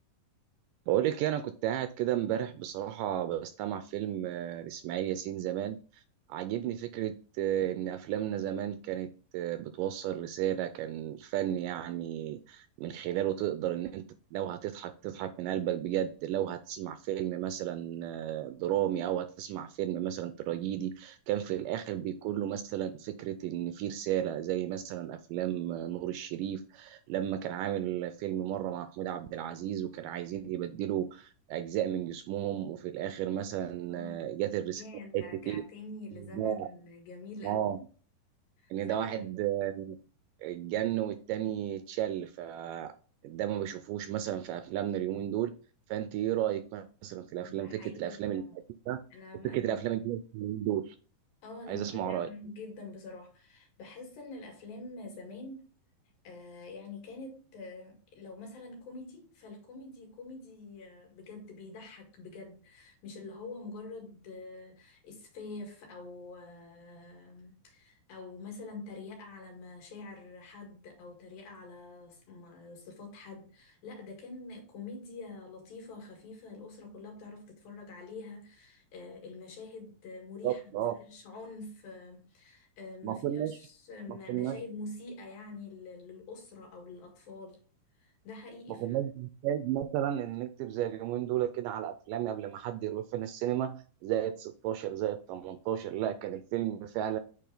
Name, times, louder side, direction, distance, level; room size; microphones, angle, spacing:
voice 1, 0.9-6.0 6.3-14.0 14.3-34.8 35.1-35.6 36.1-36.7 37.4-37.8 38.7-40.0 40.4-42.9 43.2-45.5 45.9-48.4 48.9-49.0 49.4-51.0 51.7-52.3 80.4-80.9 83.0-83.6 84.1-84.6 88.7-97.2, right 11 dB, 80° right, 2.0 m, -33 dB
voice 2, 33.9-34.4 34.8-37.7 38.6-39.4 47.4-48.6 49.1-49.8 51.4-55.7 56.2-80.6 80.9-87.6 88.0-89.0, left 3 dB, 80° left, 3.7 m, -46 dB
8.6 x 3.5 x 3.9 m
omnidirectional pair, 4.1 m